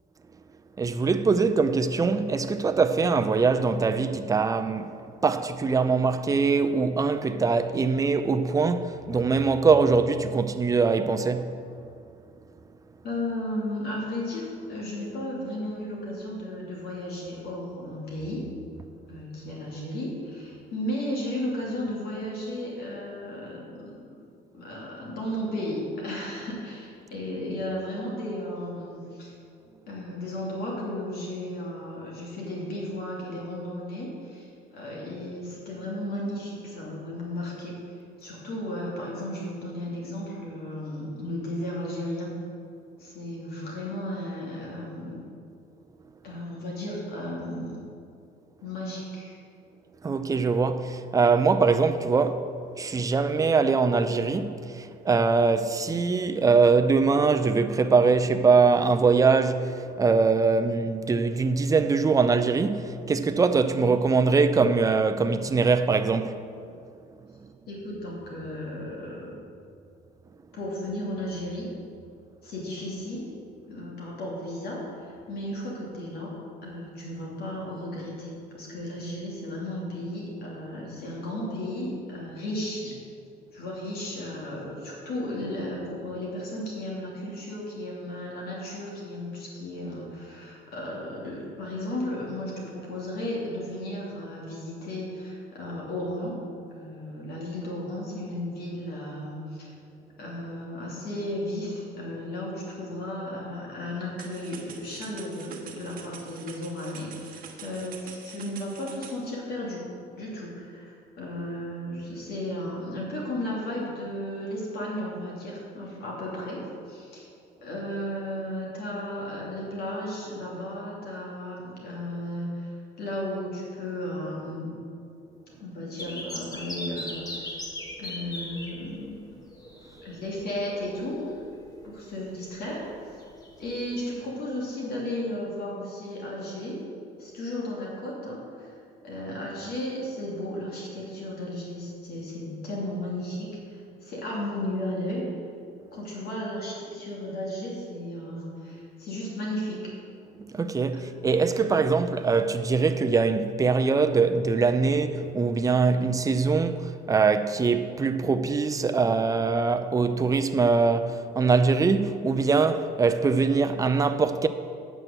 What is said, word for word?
Et je voulais te poser comme question, est-ce que toi, tu as fait un voyage dans ta vie qui t'a hum, particulièrement marqué ou un que tu as aimé au point dont même encore aujourd'hui tu continues à y penser? Euh, à vrai dire, euh, je n'ai pas vraiment eu l'occasion de, de voyager hors mon pays, euh, qui est l'Algérie, mais j'ai eu l'occasion de voyager euh, euh, dans mon pays. Et il y a vraiment des, euh, euh, des endroits que j'ai euh, j'ai fait des bivouacs et des randonnées. Euh, et c'était vraiment magnifique, ça m'a vraiment marqué. Surtout, euh, par exemple, je vais te donner un exemple, le, le désert algérien. C'est vraiment un, euh, euh, on va dire, euh, magique. Ok, je vois. Euh, moi, par exemple, tu vois, je suis jamais allé en Algérie. Euh, si euh, demain je devais préparer, je sais pas, un voyage euh, de- d'une dizaine de jours en Algérie, qu'est-ce que toi, toi, tu me recommanderais comme, euh, comme itinéraire, par exemple? Écoute, donc, euh, pour venir en Algérie, c'est difficile euh, par rapport au visa, mais une fois que tu es là, euh, tu ne vas pas regretter parce que l'Algérie, c'est vraiment un pays, euh, c'est un grand pays euh, riche. Tu vois, riche, euh, surtout le- pour les personnes qui aiment la culture, qui aiment euh, la nature, qui aiment tout ce qui est... euh, euh, le- par exemple, moi, je te proposerais de venir euh, visiter euh, Oran. Euh, la ville d'Oran, c'est une ville euh, euh, assez vif, euh, là où je trouveras euh, un accueil chaleureux de la part des, des Oranais. Euh, tu ne vas pas te sentir perdu du tout. Euh, c'est un, un peu comme la vibe de l'Espagne, on va dire, à peu près. Euh, t'as les plages là-bas, t'as euh, là où tu peux, euh, on va dire, euh, aller euh, euh, les fêtes et tout pour se distraire. Et je te propose aussi d'aller euh, voir aussi Alger. C'est toujours dans la côte. Euh, Alger, c'est beau. L'architecture d'Alger, c'est c'est tellement magnifique. C'est harmonieux à l'œil. Quand tu vois l'architecture d'Alger, c'est euh, c'est juste magnifique. Ok. Et est-ce que par exemple, euh, tu dirais qu'il y a une période de l'année ou bien une saison euh, qui est plus propice euh, au tourisme euh, en Algérie ou bien euh, je peux venir à n'importe quel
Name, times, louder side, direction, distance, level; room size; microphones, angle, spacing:
voice 1, 0.8-4.9 5.2-11.5 50.0-52.5 52.8-66.4 150.4-164.5, right 4 dB, 20° right, 0.5 m, -23 dB
voice 2, 13.0-18.5 19.1-24.0 24.5-29.4 29.9-37.8 38.2-42.4 43.0-45.2 46.2-47.8 48.6-49.4 63.6-63.9 67.7-69.3 70.5-71.7 72.4-73.3 73.7-76.3 76.6-83.0 83.5-96.4 96.7-99.7 100.2-117.3 117.6-124.7 125.6-127.6 128.0-129.1 130.0-131.4 131.8-133.2 133.6-136.8 137.2-138.7 139.0-145.2 145.9-149.9 150.9-151.0, left 1 dB, 65° left, 2.6 m, -34 dB
sound 1, 104.2-109.2, right 7 dB, 60° right, 1.3 m, -45 dB
sound 2, 126.0-134.0, left 1 dB, 20° left, 1.4 m, -39 dB
8.8 x 6.2 x 6.8 m
cardioid pair, 110°, 17 cm